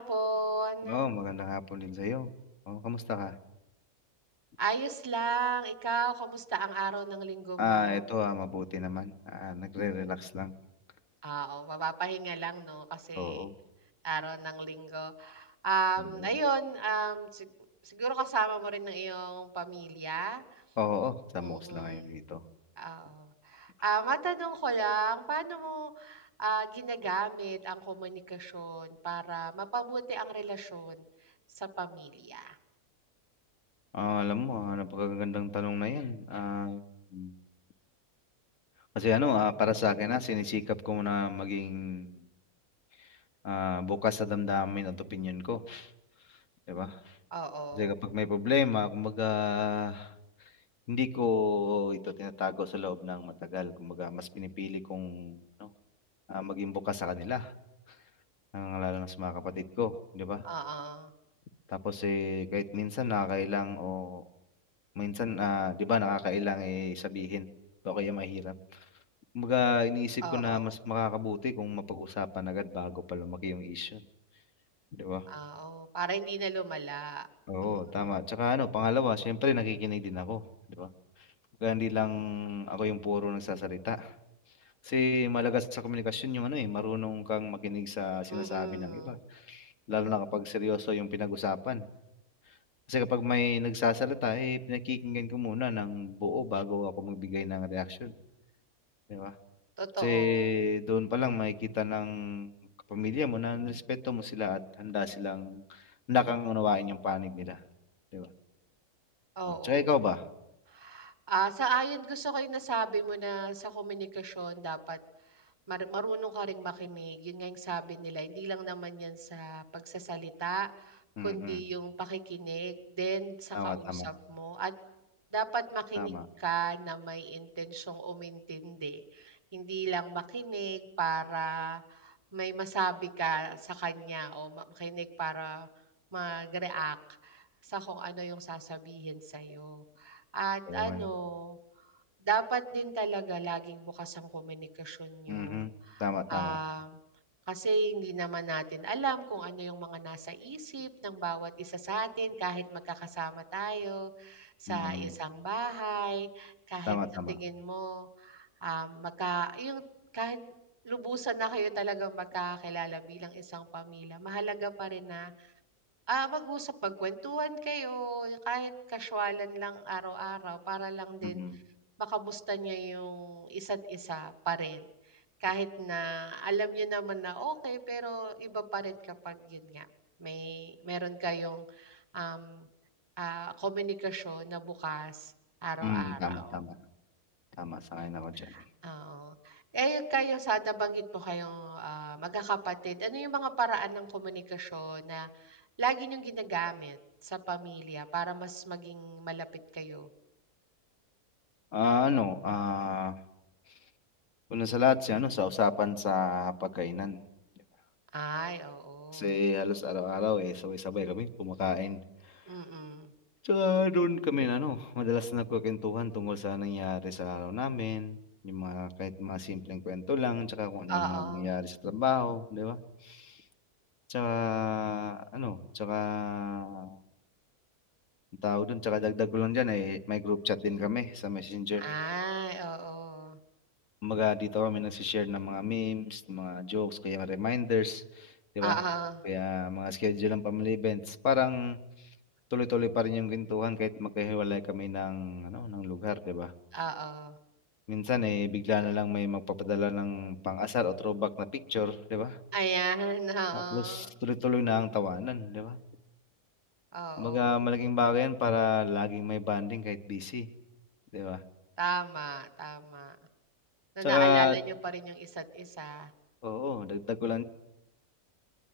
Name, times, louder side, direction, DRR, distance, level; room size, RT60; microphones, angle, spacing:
voice 1, 0.0-1.0 4.6-8.0 11.2-13.4 14.0-17.5 17.8-20.6 21.4-22.2 22.8-31.0 31.5-32.6 47.3-47.9 60.4-61.1 70.2-70.7 75.3-77.3 77.6-78.1 88.3-89.2 99.8-100.5 109.4-109.8 110.7-115.0 115.3-115.4 115.7-124.7 125.3-135.7 136.1-137.0 137.2-141.6 141.8-141.9 142.2-146.0 146.3-147.0 147.5-157.0 157.3-159.8 160.1-160.4 160.8-165.3 166.1-171.4 172.0-179.9 180.2-182.7 183.2-185.3 185.6-186.6 188.3-199.5 199.7-200.1 208.1-209.3 212.5-213.1 220.9-221.5 231.8-233.4 238.6-239.2 246.7-247.4 252.5-254.1 256.9-257.5 261.8-263.2 263.9-266.1, right 4 dB, 20° right, 11 dB, 1.3 m, -35 dB
voice 2, 0.9-2.3 2.7-3.4 7.6-10.5 13.2-13.5 16.2-16.3 20.8-22.4 33.9-36.8 37.1-37.3 38.9-42.3 43.0-43.1 43.4-45.9 46.7-47.2 47.7-50.1 50.9-55.7 56.3-57.5 58.5-60.4 61.7-64.2 64.9-67.5 67.8-68.8 69.3-74.0 74.9-75.3 77.5-80.4 80.8-80.9 81.6-84.1 84.8-91.9 92.9-98.1 99.1-99.3 100.0-102.5 102.9-107.6 108.1-108.3 109.5-110.3 121.2-121.6 123.5-124.1 126.0-126.2 140.7-141.1 145.3-145.7 146.0-146.6 154.7-155.1 156.9-157.4 171.2-171.6 185.8-186.8 187.6-188.5 201.7-203.2 204.5-207.2 209.1-212.6 213.4-218.2 218.4-223.4 224.1-227.0 228.4-231.8 234.0-238.8 239.2-241.8 242.5-246.5 247.9-252.4 253.5-255.8 257.2-260.5 261.1-261.4 264.0-264.6 266.4-267.4, left 6 dB, 60° left, 11 dB, 1.6 m, -31 dB
24.5 x 22.0 x 9.6 m, 0.86 s
omnidirectional pair, 1.6 m